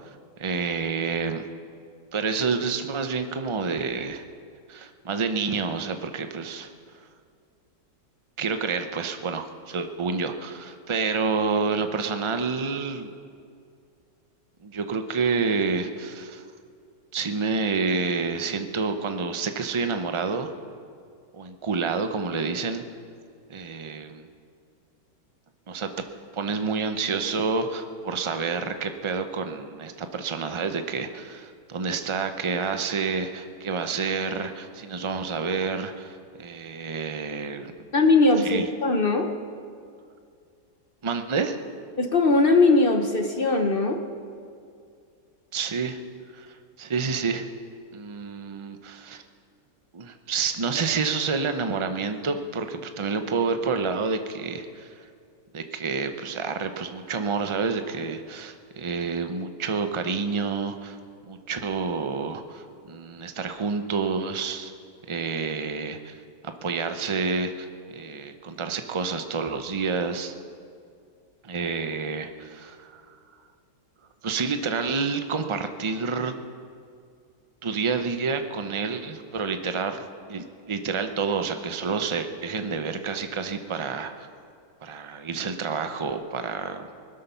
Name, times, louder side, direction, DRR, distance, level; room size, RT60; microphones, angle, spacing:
voice 1, 0.0-1.4 2.1-4.2 4.7-6.7 8.4-13.1 14.6-16.4 17.1-20.5 21.3-22.8 23.5-24.3 25.7-25.9 26.3-37.7 38.4-38.7 41.0-41.6 45.5-46.0 46.3-47.5 47.9-49.2 49.9-55.1 55.5-61.0 61.3-64.7 65.1-67.7 67.9-70.3 71.4-73.2 74.2-76.3 77.6-84.3 84.8-86.9, right 4 dB, 50° right, 7 dB, 0.3 m, -29 dB
voice 2, 37.9-39.3 42.0-44.0, left 3 dB, 40° left, 5 dB, 0.8 m, -20 dB
20.5 x 12.5 x 5.7 m, 2.4 s
omnidirectional pair, 1.9 m